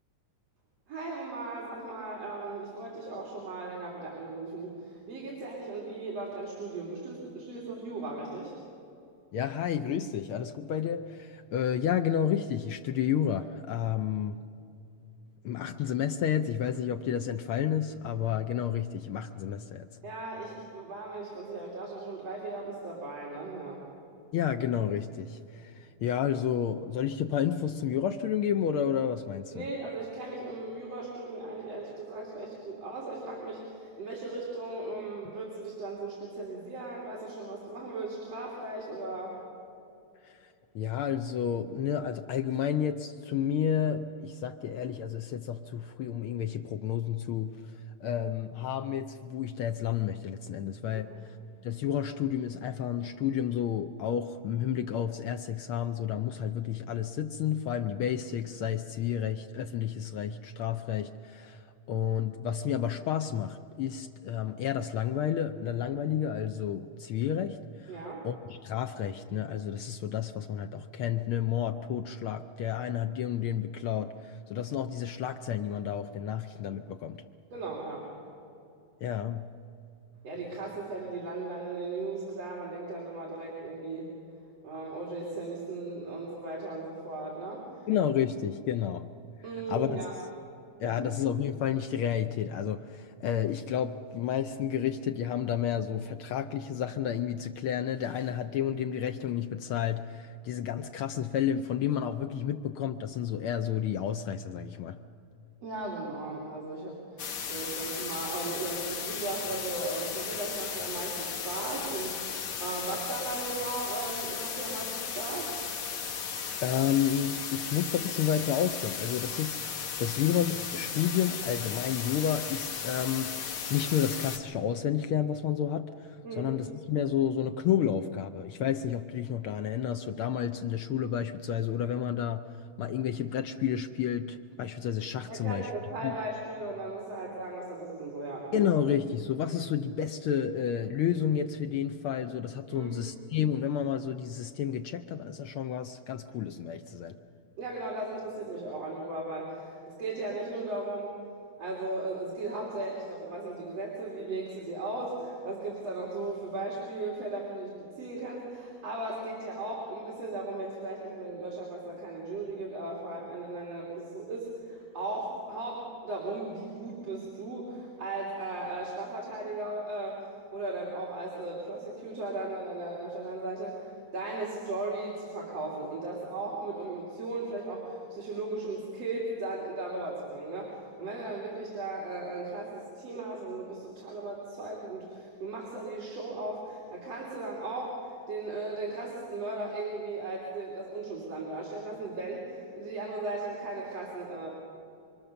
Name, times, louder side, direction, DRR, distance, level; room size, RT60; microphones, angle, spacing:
voice 1, 0.9-8.5 20.0-23.8 29.5-39.4 50.9-51.2 67.9-68.2 77.5-78.2 80.2-84.1 84.6-87.9 89.4-90.2 90.8-91.1 105.6-115.5 126.2-126.5 135.3-138.7 142.7-143.0 147.6-151.2 151.6-170.2 170.5-194.5, right 2 dB, 60° right, -3 dB, 4.3 m, -37 dB
voice 2, 9.3-14.4 15.4-19.9 24.3-29.6 40.2-40.4 40.7-47.6 48.0-51.1 51.6-61.6 61.9-67.9 68.2-77.2 79.0-79.5 87.9-89.1 89.7-90.0 90.8-105.0 116.1-116.2 116.6-132.5 132.8-135.7 136.0-136.2 138.5-147.2, left 9 dB, 90° left, 7 dB, 1.1 m, -31 dB
sound 1, 107.2-124.4, left 7 dB, 55° left, 1.9 m, -36 dB
27.5 x 24.5 x 6.9 m, 2.7 s
omnidirectional pair, 3.3 m